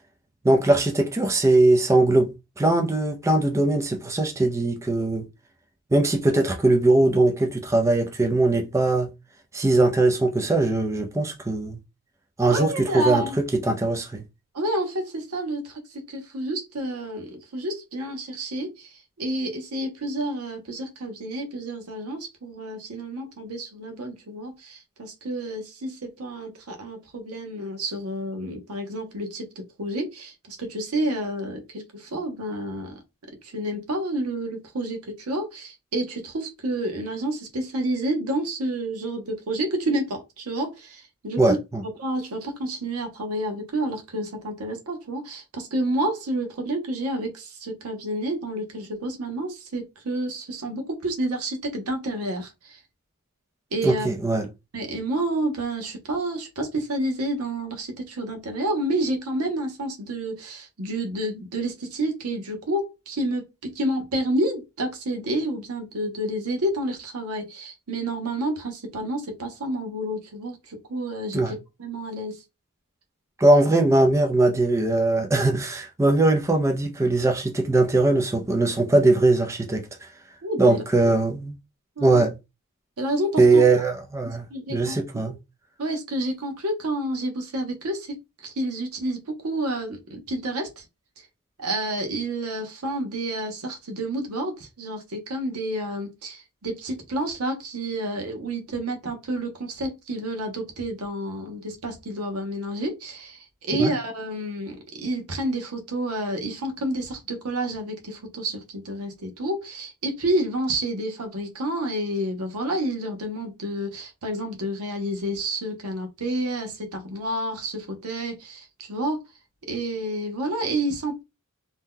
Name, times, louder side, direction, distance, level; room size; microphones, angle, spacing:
voice 1, 0.4-5.3 5.9-9.1 9.5-11.8 12.4-14.2 41.4-41.8 53.8-54.5 71.3-71.5 73.4-80.1 80.6-81.5 82.0-82.3 83.4-84.4 84.7-85.4 103.8-103.9, right 2 dB, 15° right, 0.4 m, -20 dB
voice 2, 12.5-13.4 14.5-33.0 33.4-41.6 42.0-52.8 53.7-54.1 54.7-72.4 80.4-81.2 82.0-82.2 83.0-83.6 84.2-85.0 85.3-85.4 85.8-90.8 91.6-119.2 119.7-121.2, right 1 dB, 85° right, 0.8 m, -29 dB
2.7 x 2.2 x 3.6 m
head